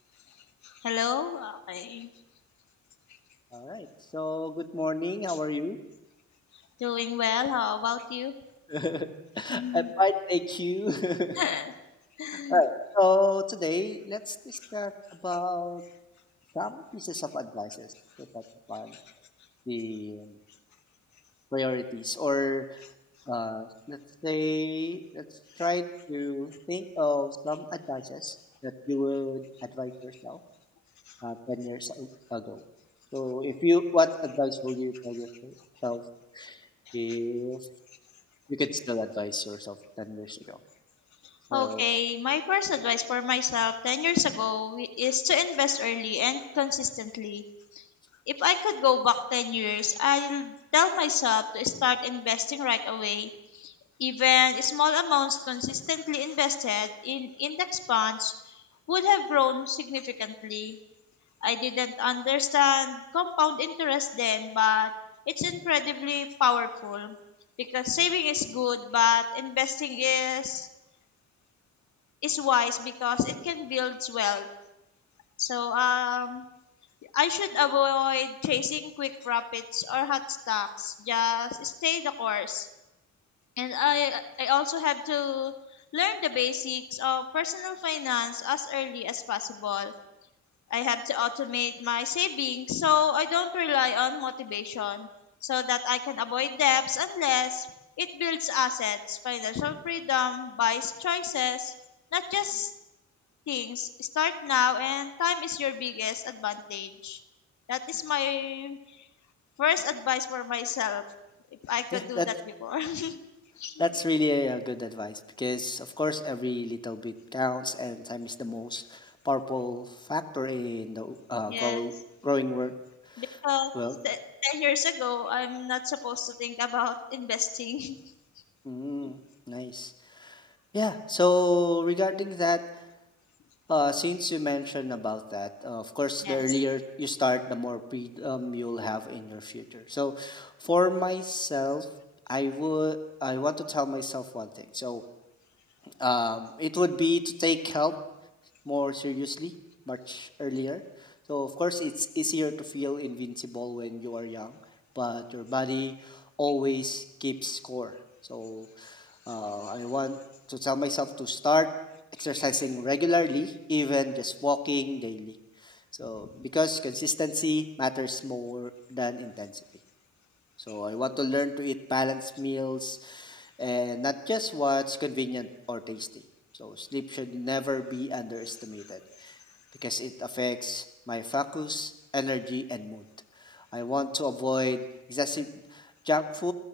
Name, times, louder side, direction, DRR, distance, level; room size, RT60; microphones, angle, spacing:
voice 1, 0.6-2.1 6.8-8.3 9.5-9.9 11.4-11.7 12.2-12.6 36.9-37.0 41.5-47.4 47.7-47.8 48.3-53.7 54.0-58.3 58.9-60.8 61.4-64.9 65.3-67.1 67.6-70.7 72.2-74.5 75.4-76.4 77.1-82.7 83.6-85.5 85.9-89.9 90.7-95.1 95.4-97.7 98.0-101.7 102.1-102.7 103.5-107.2 107.7-108.8 109.6-111.0 111.7-112.2 112.6-113.2 113.6-113.7 121.5-121.9 123.2-123.7 124.0-128.0 129.0-129.1 136.2-136.4 159.3-159.4 162.2-162.3, left 9 dB, 70° left, 10 dB, 2.1 m, -27 dB
voice 2, 3.5-3.9 4.1-5.8 8.7-9.1 9.3-11.4 12.3-15.8 16.5-17.9 18.2-18.4 18.7-19.0 19.7-20.4 21.5-22.9 23.3-25.2 25.6-28.4 28.6-30.4 31.2-32.6 33.1-35.5 35.8-36.0 36.3-36.7 36.9-37.6 38.5-40.6 41.5-41.8 111.9-112.3 113.8-121.9 122.2-122.7 123.1-123.4 123.7-124.0 128.6-129.2 129.5-130.5 130.7-132.9 133.7-141.9 142.3-145.0 145.8-147.9 148.7-149.5 149.9-154.6 155.0-158.0 158.3-160.2 160.5-161.7 162.2-165.4 165.6-169.6 170.7-176.2 176.5-179.4 179.8-183.0 183.4-184.8 185.1-186.5, left 2 dB, 15° left, 9 dB, 2.4 m, -30 dB
29.5 x 21.0 x 7.8 m, 0.94 s
cardioid pair, 90°, 30 cm